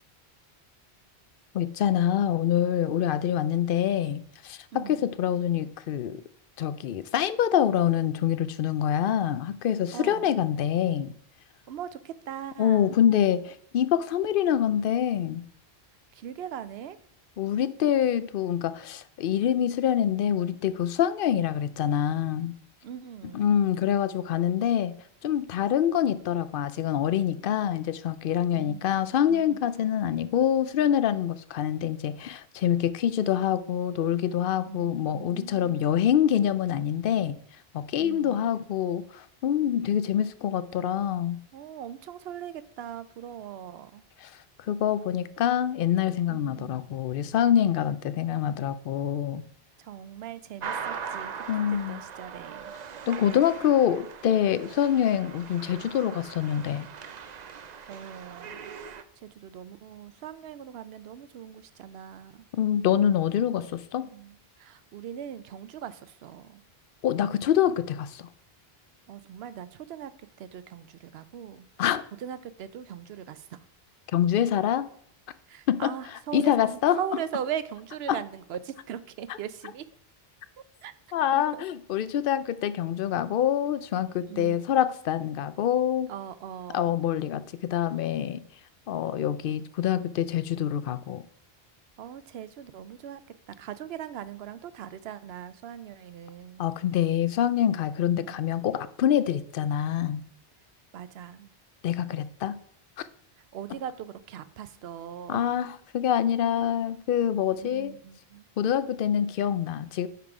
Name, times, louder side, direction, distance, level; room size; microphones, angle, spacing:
voice 1, 1.5-6.2 6.6-11.1 12.6-15.4 17.4-22.5 23.3-24.9 25.2-37.4 37.7-41.4 44.2-44.3 44.7-49.4 51.5-52.0 53.1-56.9 62.5-64.1 67.0-68.3 71.8-72.0 74.1-74.9 75.7-75.9 76.3-77.0 81.1-86.1 86.7-88.4 88.9-91.2 96.6-100.2 101.8-102.5 105.3-105.7 105.9-107.9 108.6-110.1, left 10 dB, 65° left, 0.7 m, -25 dB
voice 2, 4.7-5.0 9.9-10.3 11.7-13.0 16.1-17.0 21.3-21.5 22.8-23.5 28.5-29.0 29.3-29.9 34.7-36.1 38.0-38.6 41.5-44.1 46.3-46.8 49.8-52.7 57.9-58.8 59.2-62.5 64.0-66.6 69.1-70.1 70.4-71.7 72.2-73.7 75.5-79.8 80.8-80.9 81.3-81.6 84.3-84.7 86.1-87.0 92.0-93.2 93.5-96.7 98.1-98.6 100.9-101.5 103.5-105.4 107.6-108.4, right 9 dB, 80° right, 0.8 m, -40 dB
sound 1, 50.6-59.0, right 6 dB, 50° right, 0.6 m, -40 dB
9.3 x 3.8 x 4.8 m
omnidirectional pair, 1.0 m